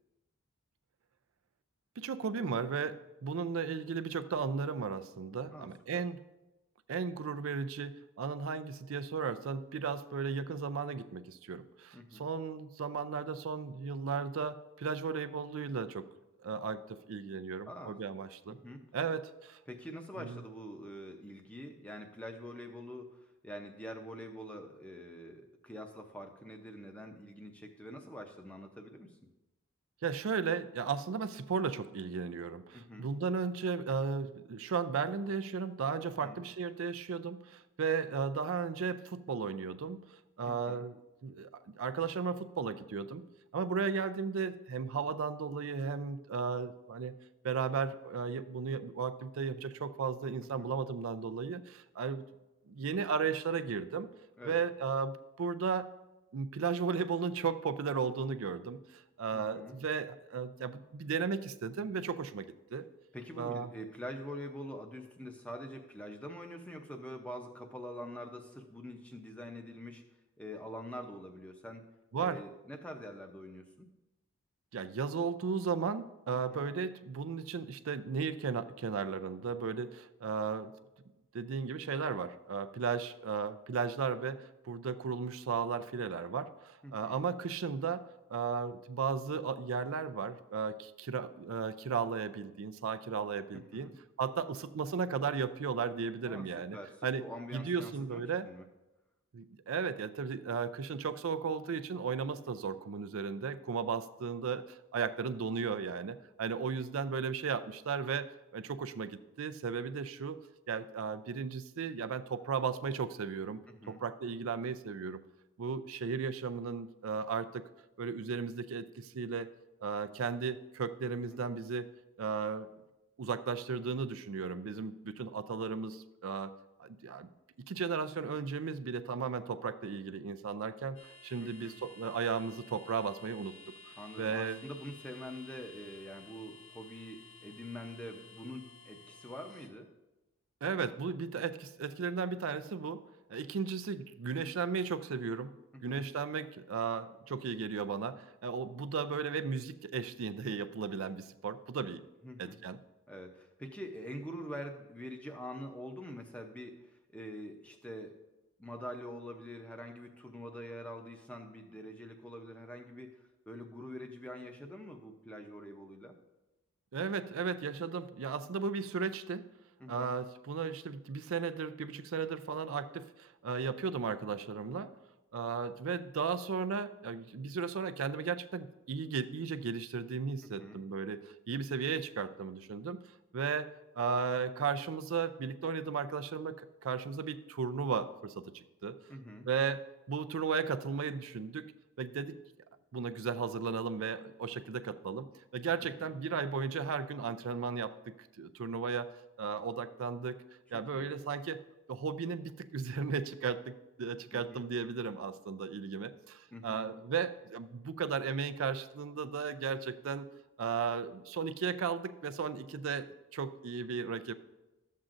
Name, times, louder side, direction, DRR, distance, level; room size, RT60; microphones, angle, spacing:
voice 1, 2.0-6.2 6.9-16.1 16.4-18.6 18.9-19.6 20.2-20.4 30.0-40.0 40.4-43.2 43.5-47.2 47.4-52.2 52.7-54.1 54.4-55.9 56.3-62.9 63.4-63.7 72.1-72.4 74.7-80.7 81.3-93.9 94.2-97.2 97.5-98.5 99.3-113.6 113.9-115.2 115.6-117.7 118.0-119.5 119.8-121.9 122.2-122.7 123.2-127.3 127.7-131.0 131.2-133.6 133.9-134.6 140.6-143.0 143.3-145.5 145.8-152.1 152.4-152.8 166.9-169.5 169.9-174.9 175.3-183.0 183.3-183.7 184.0-189.0 189.5-189.8 190.1-191.7 192.0-192.4 192.9-200.4 200.7-201.6 201.9-210.3 210.6-214.3, right 6 dB, 85° right, 11 dB, 0.4 m, -35 dB
voice 2, 5.5-6.0 11.9-12.2 17.7-18.0 18.5-18.8 19.7-29.2 32.7-33.1 36.2-36.4 40.5-40.8 50.6-50.7 54.4-54.6 59.3-59.8 63.1-70.0 70.4-71.9 72.1-73.9 76.5-76.6 86.8-87.2 93.7-94.0 96.3-98.7 102.6-102.7 113.7-114.0 121.0-121.4 131.4-131.8 134.0-139.9 145.7-146.1 152.2-152.6 153.1-158.2 158.6-166.2 169.8-170.1 180.4-180.8 189.1-189.5 200.7-201.1 204.3-204.6 206.5-206.9, equal, 5° left, 4 dB, 0.6 m, -45 dB
sound 1, 131.0-139.7, left 3 dB, 75° left, 1.4 m, -55 dB
12.5 x 7.4 x 2.5 m, 1.0 s
head